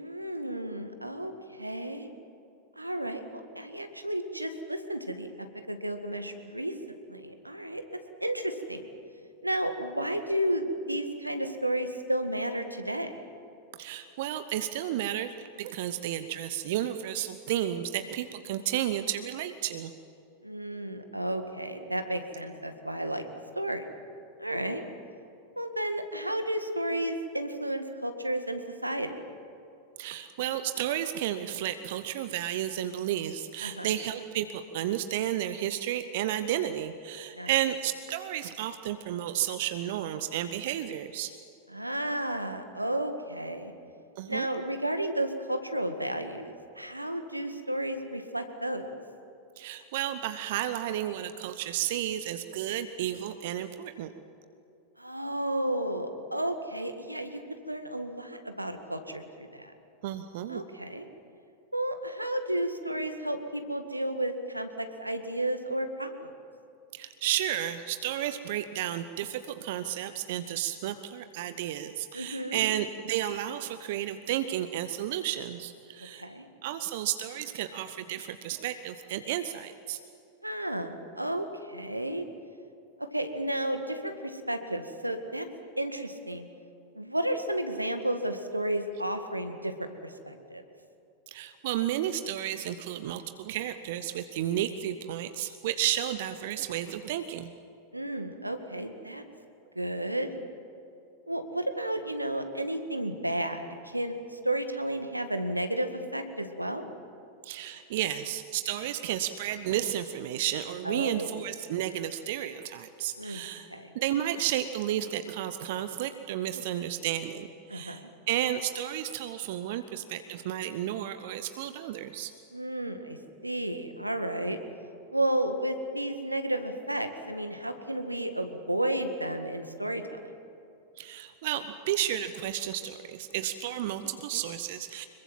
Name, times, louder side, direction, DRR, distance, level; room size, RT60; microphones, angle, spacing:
voice 1, 0.0-2.1 2.7-5.3 5.7-6.7 7.1-7.8 8.2-8.8 9.4-13.1 20.4-23.2 23.5-23.9 24.4-24.8 25.5-29.1 33.6-33.9 37.3-37.5 41.7-43.7 44.3-48.9 55.0-59.7 60.5-61.1 61.7-66.3 72.1-72.6 76.2-76.5 80.4-82.2 83.0-85.5 85.8-86.5 86.9-90.6 97.9-99.2 99.7-100.3 101.3-106.8 110.8-111.3 113.2-113.4 113.7-113.9 117.7-118.1 122.5-124.6 125.1-130.3, right 1 dB, 85° right, 7 dB, 1.8 m, -32 dB
voice 2, 13.8-19.9 30.0-41.3 44.2-44.5 49.6-54.1 60.0-60.6 66.9-76.3 76.6-80.0 91.3-97.5 107.4-113.7 113.9-122.3 131.0-135.1, right 12 dB, 55° right, 11 dB, 1.0 m, -32 dB
25.5 x 22.5 x 7.5 m, 2.8 s
figure-of-eight pair, 90°, 0 cm